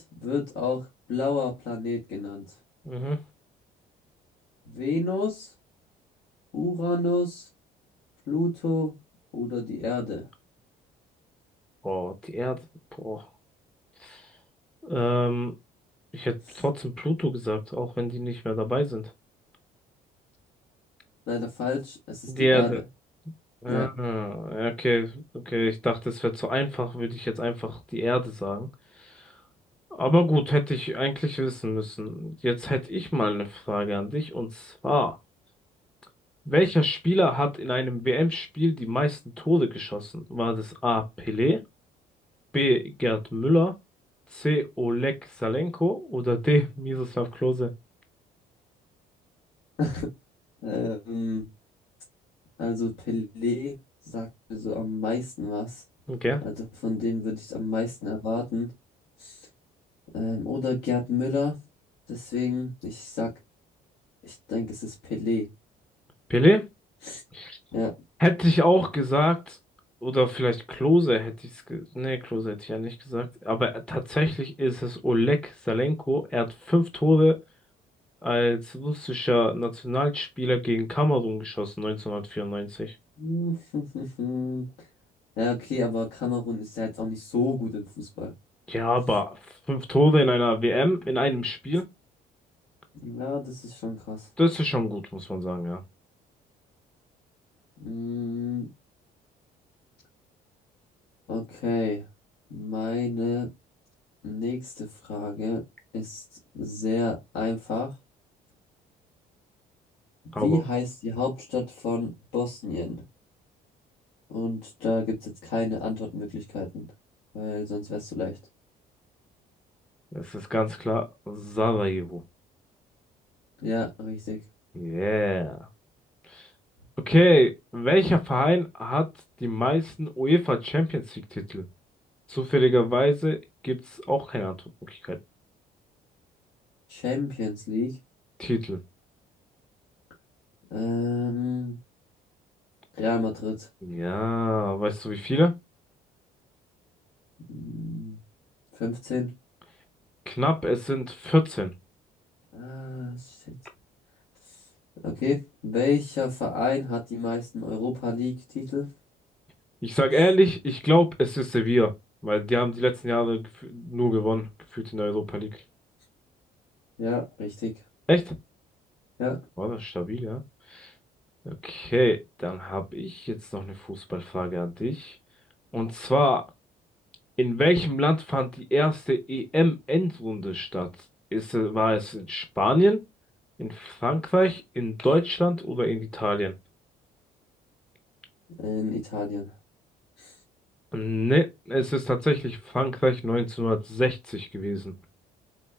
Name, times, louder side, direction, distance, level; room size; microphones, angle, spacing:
voice 1, 0.0-2.5 4.7-5.5 6.5-7.5 8.3-8.9 9.3-10.3 16.5-16.6 21.3-22.8 23.7-23.9 49.8-50.1 50.6-51.5 52.6-53.7 54.0-55.8 56.4-58.7 59.2-59.5 60.1-61.6 62.1-63.3 64.2-65.5 67.0-67.2 67.7-67.9 83.2-84.9 85.4-88.3 92.9-94.3 97.8-98.7 101.3-102.0 102.5-103.5 104.2-105.6 105.9-106.2 106.5-107.9 110.4-113.0 114.3-116.9 117.3-118.4 123.6-124.4 136.9-138.0 140.7-141.8 142.9-143.7 147.5-148.2 148.7-149.3 152.5-153.5 154.4-154.7 155.0-158.9 167.0-167.7 169.2-169.4 188.6-189.5 190.2-190.4, left 3 dB, 85° left, 1.4 m, -29 dB
voice 2, 2.9-3.2 11.8-12.6 13.0-13.3 14.0-14.3 14.8-15.5 16.1-19.0 22.3-22.8 23.6-28.7 29.0-29.3 30.0-35.2 36.5-41.6 42.5-43.7 44.3-47.7 56.1-56.4 66.3-66.7 67.3-67.6 68.2-69.6 70.0-77.4 78.2-83.0 88.7-89.4 89.7-91.8 94.4-95.8 110.3-110.6 120.1-122.2 124.8-125.7 126.3-126.5 127.1-129.1 129.4-131.6 132.3-133.4 133.6-134.5 134.9-135.2 138.4-138.8 143.8-145.5 150.3-151.7 159.8-161.9 162.2-165.5 168.1-168.3 169.6-170.4 170.7-170.9 171.5-175.2 175.7-176.5 177.4-180.9 181.3-183.0 183.6-186.5 190.9-194.9, equal, 5° left, 0.6 m, -25 dB
4.3 x 3.4 x 2.2 m
cardioid pair, 110°, 17 cm